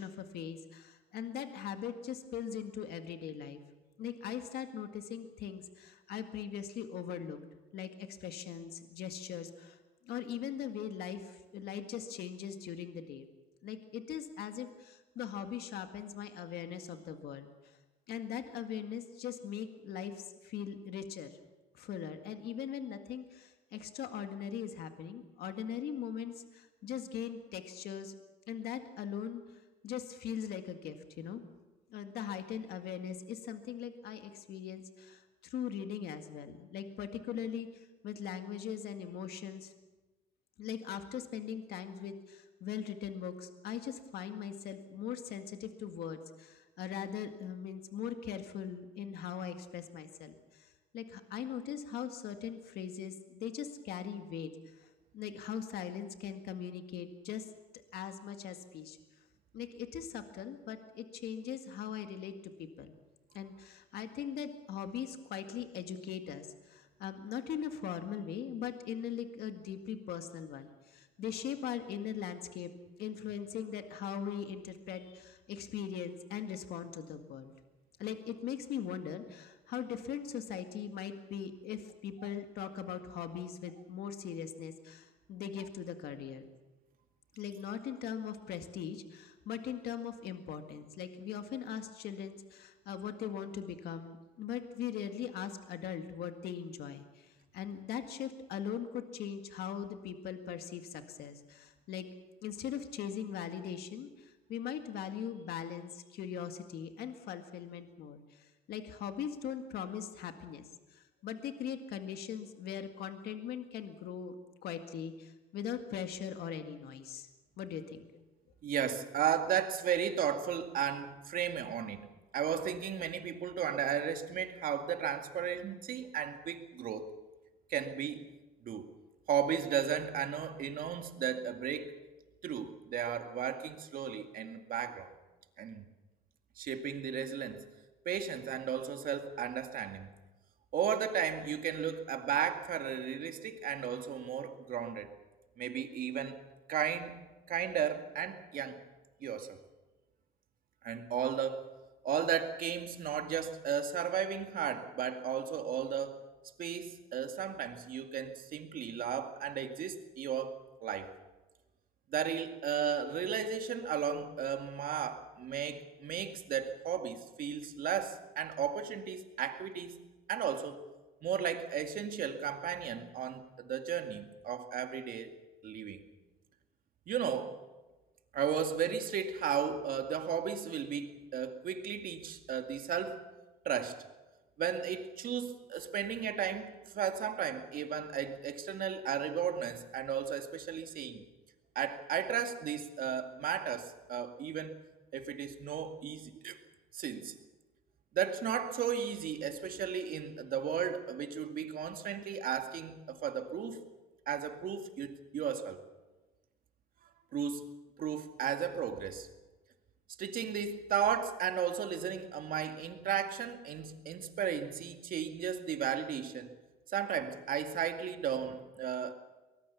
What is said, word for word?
of a face, and that habit just spills into everyday life. Like I start noticing things I previously overlooked, like expressions, gestures, or even the way life light just changes during the day. Like it is as if the hobby sharpens my awareness of the world, and that awareness just make life feel richer, fuller, and even when nothing extraordinary is happening, ordinary moments just gain textures, and that alone just feels like a gift, you know. Uh, the heightened awareness is something like I experience through reading as well, like particularly with languages and emotions. Like after spending time with well written books, I just find myself more sensitive to words, uh, rather uh, means more careful in how I express myself. Like I notice how certain phrases they just carry weight, like how silence can communicate just as much as speech. Like it is subtle, but it changes how I relate to people. And I think that hobbies quietly educate us, um, not in a formal way, but in a, like a deeply personal one. They shape our inner landscape, influencing that how we interpret, experience, and respond to the world. Like it makes me wonder how different society might be if people talk about hobbies with more seriousness they give to the career, like not in term of prestige but in term of importance. Like we often ask children uh, what they want to become, but we rarely ask adult what they enjoy, and that shift alone could change how the people perceive success. Like instead of chasing validation, we might value balance, curiosity, and fulfillment more. Like hobbies don't promise happiness, but they create conditions where contentment can grow quietly without pressure or any noise. What do you think? Yes, uh, that's very thoughtful and frame on it. I was thinking many people to underestimate how the transparency and quick growth can be do. Hobbies doesn't anno- announce that a breakthrough. They are working slowly in background and shaping the resilience, patience, and also self-understanding. Over the time, you can look a back for a realistic and also more grounded, maybe even kind, kinder and young yourself. And all the all that comes not just uh, surviving hard, but also all the space. Uh, sometimes you can simply love and exist your life. The real, uh, realization along uh, ma- make, makes that hobbies feels less and opportunities, activities, and also more like essential companion on the journey of everyday living. You know, I was very straight how uh, the hobbies will be uh, quickly teach uh, the self trust when it choose uh, spending a time for some time even ex- external uh, rewardness and also especially saying at I trust these uh, matters uh, even if it is no easy since that's not so easy, especially in the world which would be constantly asking for the proof as a proof you, yourself proves proof as a progress. Stitching these thoughts and also listening uh, my interaction in inspirancy changes the validation. Sometimes I slightly down uh,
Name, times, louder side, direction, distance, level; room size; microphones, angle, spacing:
voice 1, 0.0-3.6 4.0-7.4 7.7-9.8 10.0-13.3 13.6-17.8 18.1-21.4 21.7-28.1 28.5-31.4 31.9-39.7 40.6-57.5 57.9-59.0 59.5-62.9 63.3-72.7 73.0-77.5 78.0-86.5 87.4-102.1 102.4-114.4 114.6-117.3 117.6-118.1, left 8 dB, 70° left, 1.9 m, -41 dB
voice 2, 118.6-122.1 122.3-127.1 127.7-128.3 128.6-128.9 129.3-132.0 132.4-135.1 135.6-135.8 136.6-137.7 138.1-140.1 140.7-145.1 145.6-146.4 146.7-147.2 147.5-148.8 149.2-149.6 150.8-151.7 152.0-156.2 156.6-160.5 160.8-161.1 162.1-170.0 170.3-170.8 171.2-175.3 175.6-176.1 177.1-177.6 178.3-183.2 183.7-184.0 184.6-191.2 191.8-194.7 195.1-196.6 196.9-197.4 198.1-203.8 204.3-205.8 207.3-207.7 208.0-209.3 210.2-216.5 216.9-219.1, right 8 dB, 55° right, 2.2 m, -35 dB
23.5 x 20.0 x 7.1 m
cardioid pair, 110°, 17 cm